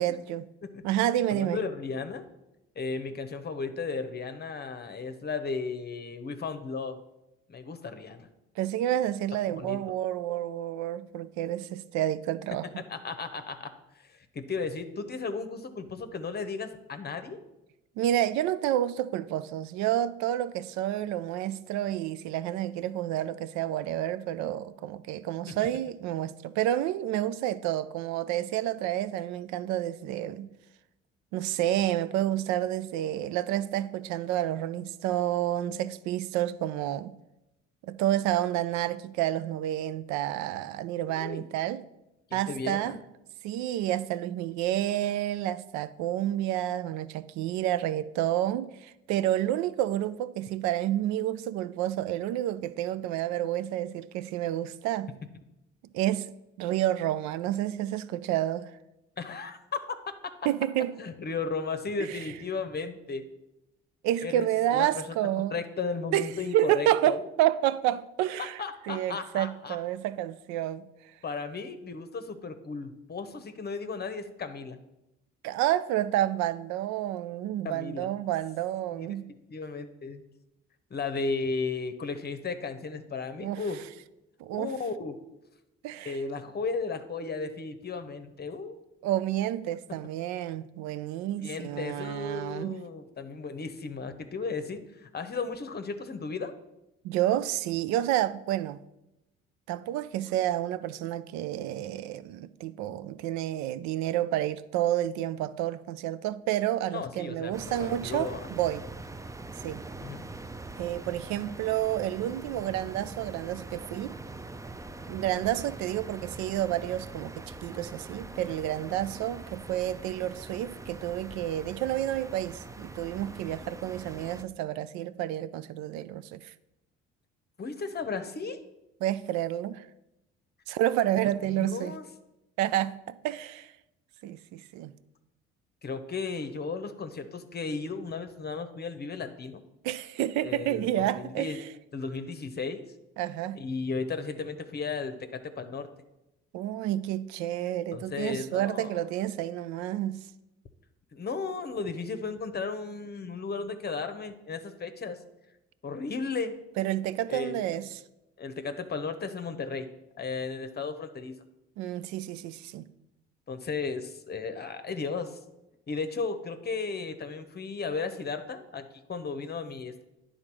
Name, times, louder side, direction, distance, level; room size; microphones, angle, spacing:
voice 1, 0.0-0.5 0.8-1.6 8.6-12.8 18.0-30.5 31.3-37.2 37.8-41.8 42.3-42.9 43.4-55.1 55.9-56.3 56.6-58.7 60.4-60.9 62.1-62.2 64.0-65.5 66.1-66.3 66.5-68.6 68.9-70.9 75.4-79.3 83.4-83.6 84.4-84.7 85.8-86.2 89.0-92.8 97.0-98.8 99.7-108.8 109.6-109.8 110.8-114.1 115.1-126.5 129.0-129.9 130.7-132.0 132.6-133.7 134.2-134.9 139.8-141.7 143.2-143.6 146.5-150.2 156.8-158.0 161.8-162.9, right 13 dB, 65° right, 0.5 m, -29 dB
voice 2, 1.3-2.2 2.8-7.0 7.5-8.3 9.5-9.8 12.8-17.4 25.5-25.6 41.1-41.4 42.3-43.0 59.2-59.6 61.0-63.3 64.2-64.5 64.7-65.0 65.5-67.3 68.6-69.8 71.2-74.8 77.6-78.1 78.9-79.1 79.5-80.2 80.9-83.8 84.5-85.2 86.0-88.8 91.4-96.5 106.9-108.4 110.0-110.3 127.6-128.6 131.5-132.0 135.8-139.6 140.4-141.6 141.9-142.8 143.5-145.9 147.9-149.0 151.1-155.2 155.8-156.5 157.3-157.7 158.4-159.9 160.2-161.3 163.5-165.4 165.9-170.0, left 4 dB, 35° left, 0.9 m, -35 dB
sound 1, 107.5-124.4, right 2 dB, 10° right, 0.5 m, -43 dB
9.7 x 3.8 x 6.1 m
hypercardioid pair, 60°, 30 cm